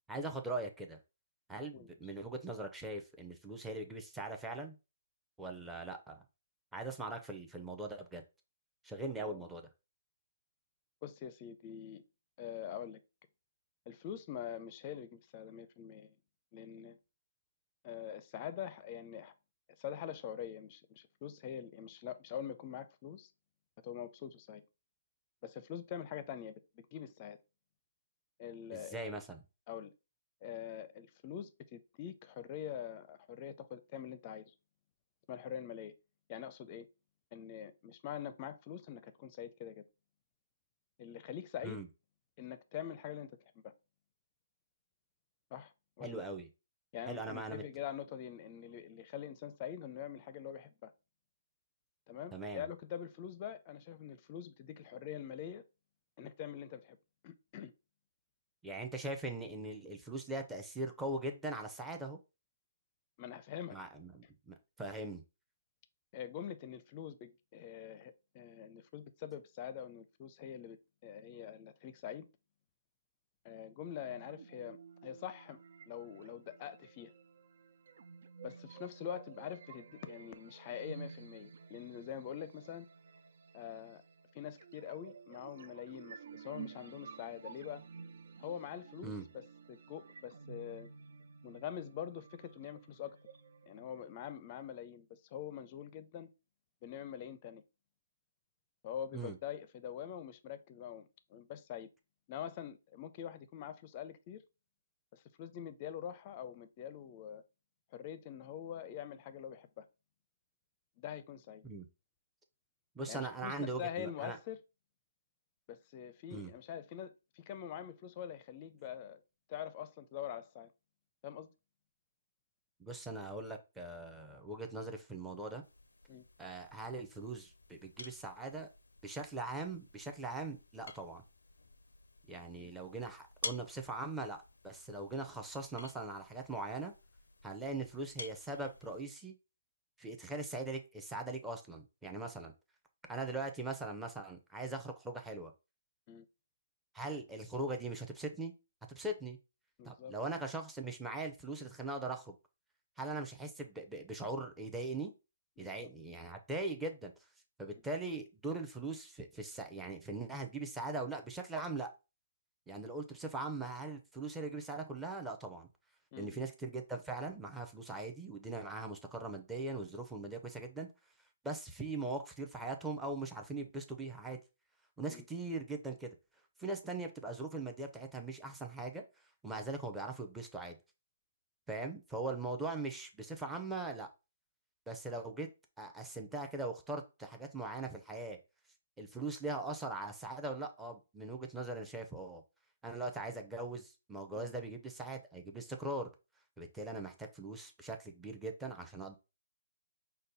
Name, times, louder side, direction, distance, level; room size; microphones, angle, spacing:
voice 1, 0.1-1.0 1.5-4.8 5.4-6.2 6.7-8.2 8.8-9.7 28.7-29.4 41.6-41.9 46.0-46.5 47.1-47.6 52.3-52.7 58.6-62.2 63.7-65.2 89.0-89.3 99.1-99.4 111.6-111.9 112.9-114.4 116.3-116.5 122.8-125.6 126.4-128.7 129.0-131.2 132.3-136.9 137.4-139.4 140.0-142.5 143.1-145.5 146.9-148.5 148.9-149.4 149.8-152.3 153.0-155.1 155.6-157.1 157.6-161.9 162.7-165.7 166.2-170.9 171.4-174.4 175.0-176.1 176.6-179.0 179.4-180.8 181.7-184.1 184.9-185.5 185.8-188.4 189.0-192.4 192.8-196.1 196.6-199.2, right 2 dB, 5° right, 0.7 m, -41 dB
voice 2, 11.0-12.0 12.4-13.0 13.9-16.2 16.5-17.0 17.8-19.3 19.8-23.3 23.8-24.6 25.4-27.4 28.4-29.0 29.7-29.9 30.4-34.5 35.3-35.9 36.3-36.9 37.3-39.8 41.0-41.8 42.4-43.7 45.5-46.2 46.9-50.9 52.1-55.6 56.2-57.0 57.2-57.7 63.2-63.8 66.1-72.3 73.4-75.6 75.9-77.1 78.4-82.9 83.5-84.0 84.3-87.8 88.4-90.9 91.4-93.2 93.7-96.3 96.8-97.6 98.8-101.9 102.3-104.4 105.1-107.4 107.9-109.9 111.0-111.7 113.1-114.6 115.7-119.2 119.5-120.7 121.2-121.5 126.1-126.2 132.6-132.7 146.1-146.3 149.8-150.1 155.6-155.9 157.7-157.8 166.1-166.3 175.1-175.2 194.3-194.5, left 9 dB, 35° left, 0.5 m, -44 dB
sound 1, 74.0-94.0, right 5 dB, 65° right, 0.4 m, -53 dB
sound 2, 125.6-139.1, left 3 dB, 90° left, 0.4 m, -51 dB
5.2 x 2.3 x 3.9 m
hypercardioid pair, 140°, 0 cm